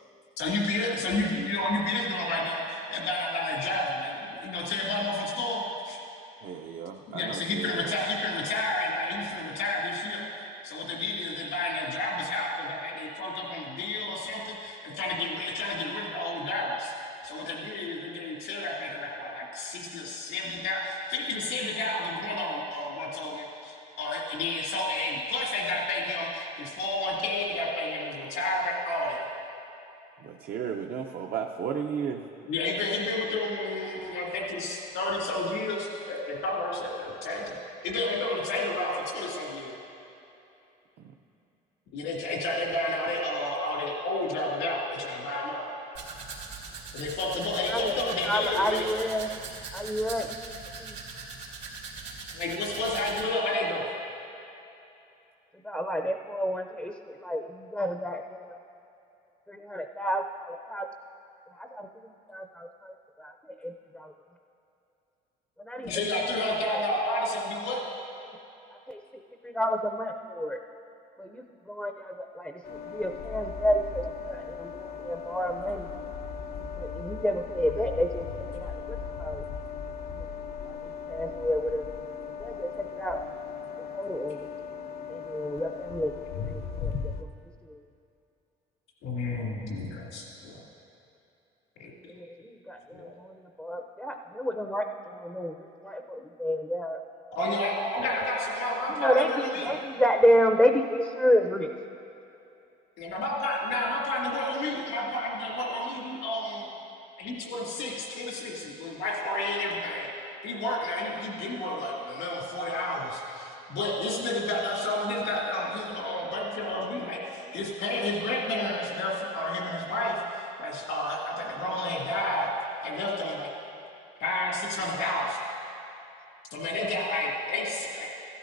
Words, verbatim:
Zijn nu bieren, zijn nu bieren, jullie nu bieren doen right now. En daarna naar het job. You know, take one off the store. Yeah, yeah. Yeah, so he can retire, he can retire, and he can retire this year. So what they did is they buying that driver's house, and they fucked up on the deal or something, and trying to get rid, trying to get rid of the old drivers. So what they did is they gave Taylor like, like, like sixty or seventy thousand, fifty to seventy thousand going on, uh, what told me. Uh, and then so, and plus they got to pay him his four oh one K, they got to pay him his retirement, all that. But Terry with them for about forty years. Yeah, he been, he been with them, I think it's thirty some years. They probably said the Taylor. He been with them the Taylor about for twenty some years. Yeah, they, they try to buy all that, uh, all that old drivers out. They try to buy them up. They fucked them up. They fucked them up. Are you real? Are you real? Like, what's, what's how you know how they go? About like that four oh one K shit, like, you gotta got three hundred thousand dollars couch. I got a three hundred thousand dollars couch, but I paid eighty dollars. When I didn't, you got three hundred thousand dollars policy to do what? I paid sixty-three dollars a month for it. But you can go in there, like, this would be a parent's value, so you got them go in there and borrow money. But if you never pay it back, they just take it out the gift card. Like, you or whatever. They just take it out, the total of it. And then your family will get it. Mm-hmm. You got them going in the bar. Yeah, they wouldn't right, I don't know, right for you saying that. Oh yeah, I got, I got some you know, they be, they be goddamn, they be insurance rich. Yeah, my partner, now my partner work with me, my partner work with me, um, and he's twenty-six, twenty-six, with wife already and everything. He work, man, he, he work like another forty hours. But this nigga got that show, this got um, his uh, birthday on week, like, his parents, his grandparents, uh, him and his wife, like, uh, I think the grown man died, and left them like five, six hundred thousand. So man, they got like, they,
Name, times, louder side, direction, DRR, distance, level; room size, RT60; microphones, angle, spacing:
voice 1, 0.4-6.0 7.1-10.2 10.6-16.9 17.2-29.2 32.5-37.5 37.8-39.7 41.9-45.7 46.9-48.8 52.3-53.8 65.8-67.8 89.0-90.6 91.8-92.2 92.9-93.1 97.3-99.7 103.0-106.7 107.2-110.1 110.4-122.5 122.8-123.5 124.2-125.4 126.5-128.1, left 2 dB, 90° left, -3 dB, 2.4 m, -31 dB
voice 2, 6.4-8.0 30.2-32.3 41.0-41.1, right 7 dB, 60° right, 2 dB, 0.6 m, -34 dB
Domestic sounds home sounds, 45.9-53.2, right 4 dB, 85° right, 2.4 m, -41 dB
voice 3, 48.3-49.3 49.7-51.0 55.6-58.5 59.5-60.9 61.6-61.9 62.3-62.9 63.2-63.3 63.6-64.1 65.7-66.0 66.7-66.8 68.9-70.6 71.2-75.9 76.8-78.2 78.6-79.4 80.2-80.3 80.7-80.8 81.1-81.9 82.4-83.2 83.9-84.4 85.1-86.1 86.5-87.1 87.7-87.8 92.1-95.6 95.8-97.0 99.0-101.7, equal, 5° left, 5 dB, 0.5 m, -29 dB
sound 1, 72.6-87.2, left 6 dB, 65° left, 0.7 m, -37 dB
15.5 x 12.5 x 2.6 m, 2.8 s
cardioid pair, 110°, 17 cm